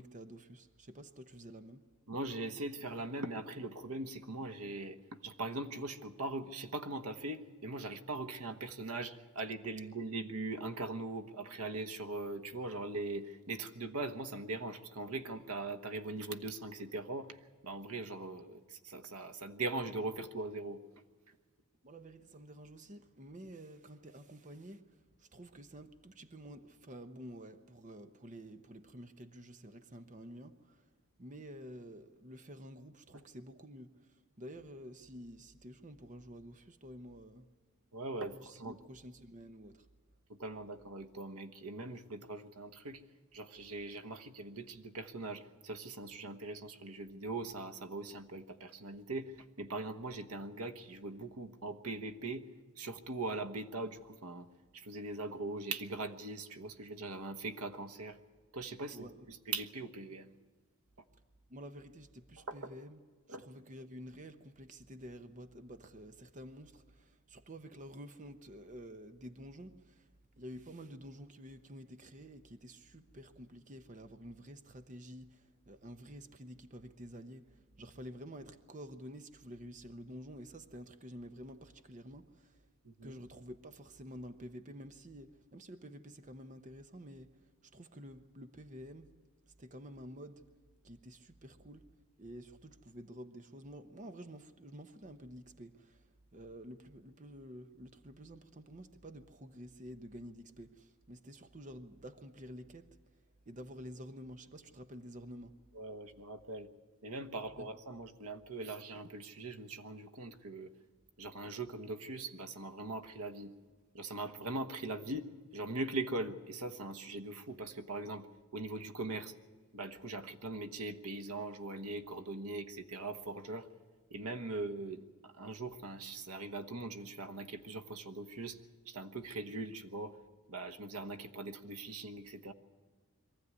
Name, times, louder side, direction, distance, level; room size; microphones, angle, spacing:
voice 1, 0.0-1.9 21.8-30.9 31.2-37.5 38.3-39.9 58.9-59.2 61.5-63.0 63.3-70.1 70.4-82.7 83.0-89.1 89.5-90.5 90.8-91.9 92.2-102.9 103.5-105.6 107.6-107.7, equal, 35° right, 0.9 m, -50 dB
voice 2, 2.1-5.0 5.2-17.3 17.6-20.8 37.9-38.8 40.3-43.0 43.3-52.4 52.8-54.5 54.7-58.2 58.5-60.3 62.5-62.7 63.3-63.4 82.8-83.2 105.7-106.7 107.0-110.7 111.2-113.5 113.9-118.3 118.5-119.3 119.7-123.7 124.1-128.6 128.9-130.2 130.5-132.5, right 2 dB, 80° right, 1.3 m, -41 dB
23.5 x 14.5 x 9.7 m
head